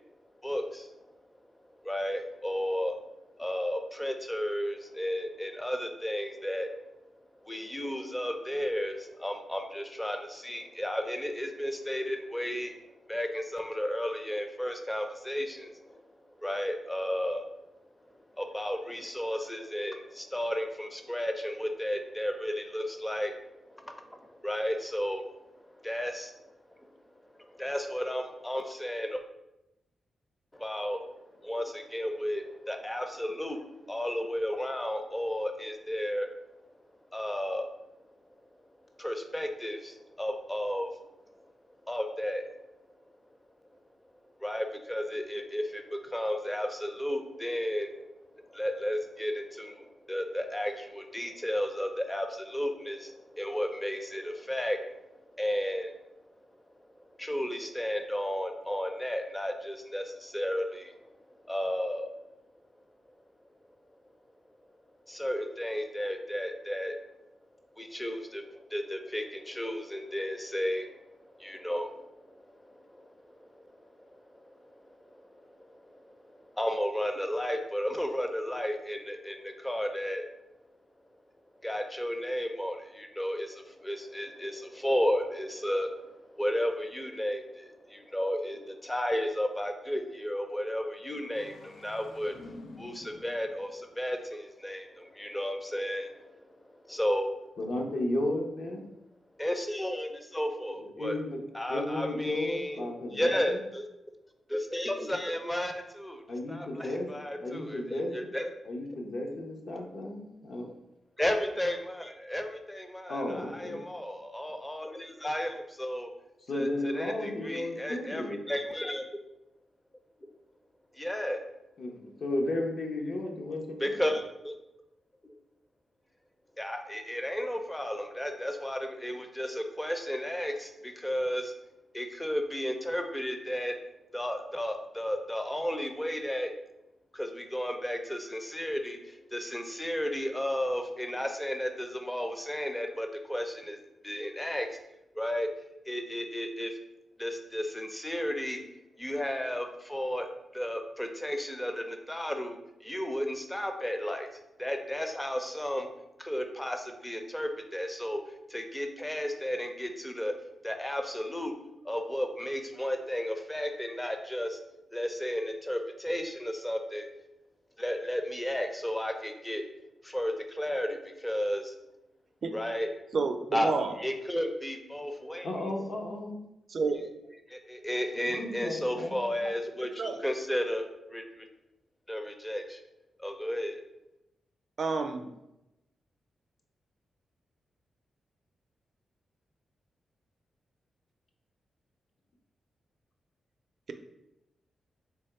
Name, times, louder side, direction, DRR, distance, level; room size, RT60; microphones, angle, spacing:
voice 1, 0.4-1.1 1.8-3.0 3.3-6.8 7.4-12.8 13.1-16.0 16.4-17.5 18.4-23.4 23.7-26.5 26.9-27.0 27.3-29.2 30.5-36.3 37.1-37.8 39.0-41.0 41.9-42.5 44.4-48.1 48.5-56.0 57.2-61.1 61.4-62.2 65.1-67.0 67.8-71.1 71.3-80.3 81.6-92.4 92.8-97.4 99.4-101.2 101.5-103.9 104.5-106.2 106.5-108.5 111.2-116.1 116.5-119.0 120.9-121.4 123.8-124.6 126.6-131.5 131.9-133.7 134.1-136.5 137.1-144.7 145.1-145.5 145.9-146.8 147.2-148.6 149.0-150.3 150.5-154.3 154.6-155.9 156.2-158.2 158.5-160.3 160.6-161.5 161.8-164.6 164.9-167.1 167.8-169.6 170.0-171.7 172.5-172.9 173.5-173.7 174.0-175.5 177.5-181.5 182.1-182.8 183.2-183.8, equal, 10° left, 5 dB, 0.5 m, -33 dB
Engine starting, 91.3-94.3, left 2 dB, 85° left, 0.4 m, -50 dB
voice 2, 97.6-98.8 100.8-101.4 101.7-103.6 106.3-107.1 107.4-108.1 108.7-110.7 113.1-113.8 116.5-118.5 121.8-124.0 175.4-176.3 178.1-179.2, left 1 dB, 60° left, 1 dB, 0.8 m, -34 dB
voice 3, 173.1-173.9 176.7-177.0 180.0-180.2 184.8-185.3, right 4 dB, 55° right, 7 dB, 0.4 m, -29 dB
3.5 x 3.0 x 4.5 m, 0.90 s
wide cardioid pair, 125°, 0 cm